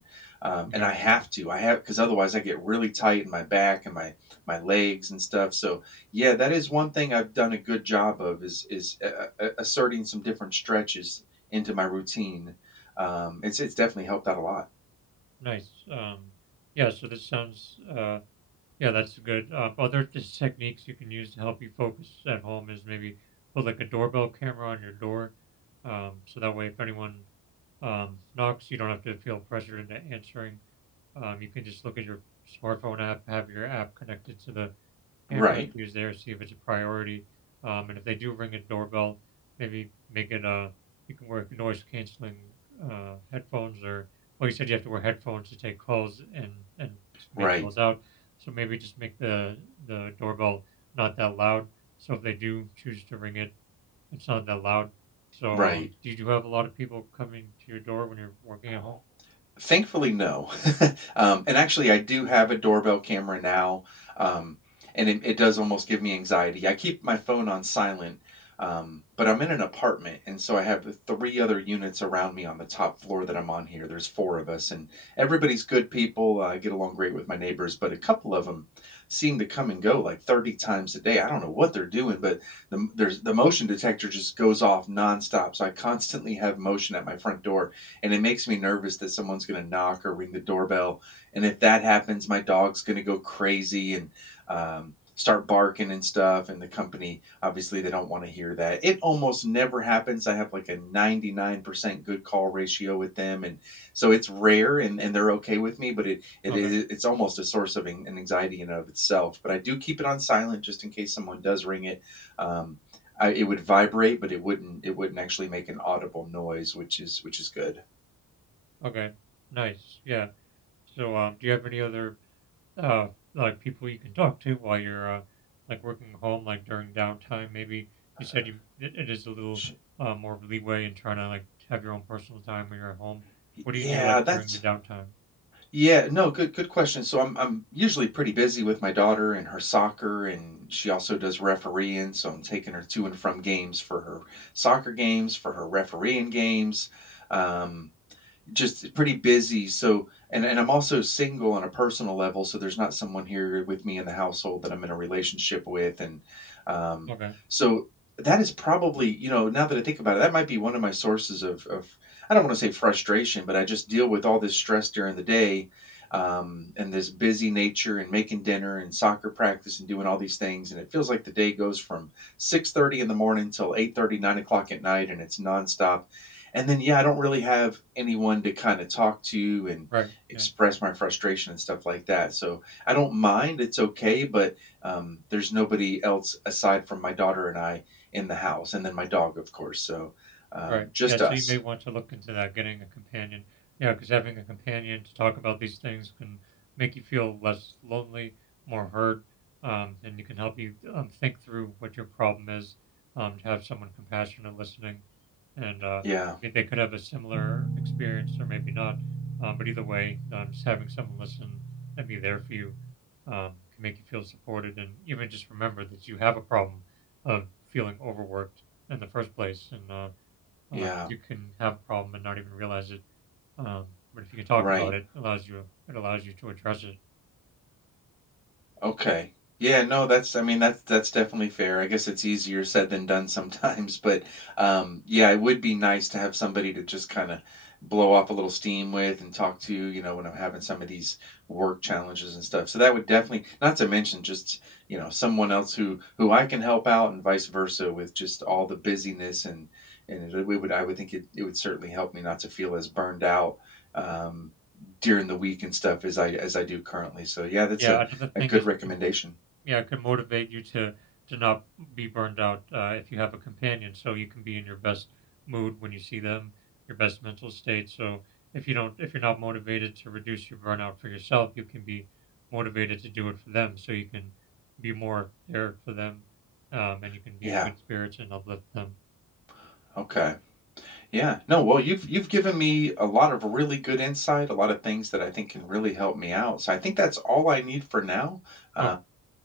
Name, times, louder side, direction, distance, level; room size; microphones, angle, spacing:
voice 1, 0.0-4.1 4.5-11.2 11.5-12.5 13.0-14.6 35.3-35.7 47.4-47.7 55.5-55.8 58.7-59.0 59.6-64.5 64.9-94.9 95.2-112.7 113.2-117.7 129.5-129.7 133.7-134.6 135.7-147.9 148.5-150.0 150.3-157.1 157.5-157.8 158.2-179.9 180.4-187.8 188.1-191.5 206.0-206.4 220.7-221.1 224.6-224.9 228.8-229.3 229.6-254.5 254.8-258.0 258.5-259.3 277.4-277.7 279.5-280.4 280.8-288.9, equal, 5° right, 0.9 m, -26 dB
voice 2, 0.8-1.2 15.4-16.3 16.8-18.2 18.8-23.1 23.5-25.3 25.8-27.2 27.8-30.6 31.1-32.2 32.5-34.2 34.5-34.7 35.3-37.2 37.6-39.1 39.6-40.7 41.2-44.0 44.4-47.0 47.3-47.9 48.5-50.6 50.9-51.7 52.1-53.5 54.2-54.9 55.4-59.0 106.5-106.7 118.8-119.1 119.5-120.3 121.0-122.1 122.8-123.1 123.3-125.2 125.7-127.8 128.2-129.6 130.0-131.4 131.7-133.2 133.7-135.1 157.1-157.3 179.9-180.5 190.7-192.9 193.1-193.4 193.8-196.4 196.8-198.3 198.7-199.2 199.6-202.7 203.2-205.0 205.6-206.0 206.5-207.7 208.0-208.9 209.4-211.6 212.0-212.7 213.3-216.8 217.2-217.5 217.7-218.4 218.9-220.1 220.7-223.0 223.6-227.0 257.8-258.6 259.7-260.9 261.3-265.0 265.5-266.5 266.9-268.2 268.5-272.0 272.5-274.3 274.8-276.2 276.7-277.6 277.9-278.9 288.8-288.9, right 10 dB, 70° right, 0.5 m, -31 dB
sound 1, 207.3-212.9, right 4 dB, 25° right, 0.4 m, -34 dB
2.4 x 2.1 x 2.4 m
wide cardioid pair, 155°, 35 cm